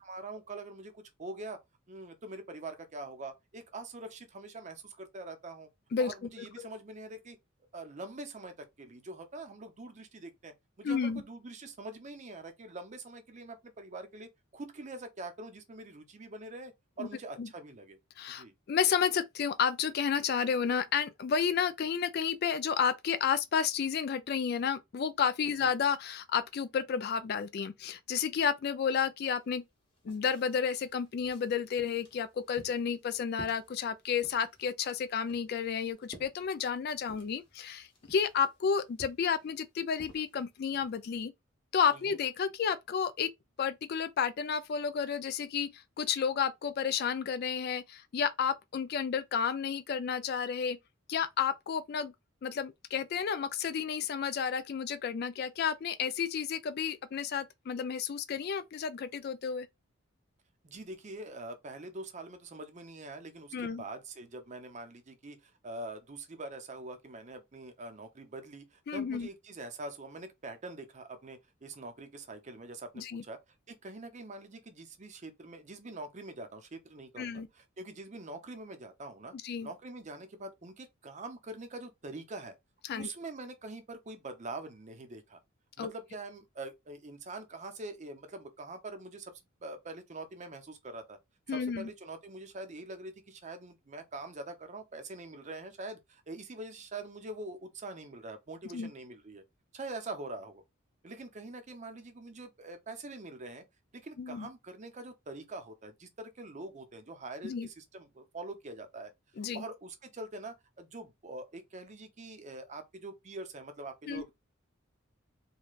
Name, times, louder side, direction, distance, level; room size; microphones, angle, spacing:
voice 1, 0.0-1.6 1.9-5.7 6.0-7.4 7.7-18.0 18.4-18.5 25.4-25.7 60.6-73.4 73.7-79.3 79.6-82.6 82.9-85.4 85.8-89.3 89.6-91.2 91.5-99.4 99.7-100.6 101.0-103.6 103.9-109.1 109.5-114.3, right 2 dB, 35° right, 0.6 m, -44 dB
voice 2, 5.9-6.7 10.8-11.2 17.0-17.1 17.4-17.5 18.2-29.6 30.0-41.3 41.7-43.3 43.6-50.8 51.1-52.1 52.4-59.7 63.5-63.8 68.9-69.3 73.0-73.2 77.2-77.5 79.4-79.7 82.8-83.1 85.8-85.9 91.5-91.9 98.7-98.9 104.2-104.5 107.4-107.7 109.4-109.6 114.1-114.3, left 7 dB, 50° left, 0.3 m, -31 dB
sound 1, 29.3-29.4 29.7-41.2, equal, 25° left, 0.9 m, -55 dB
3.1 x 2.7 x 2.3 m
head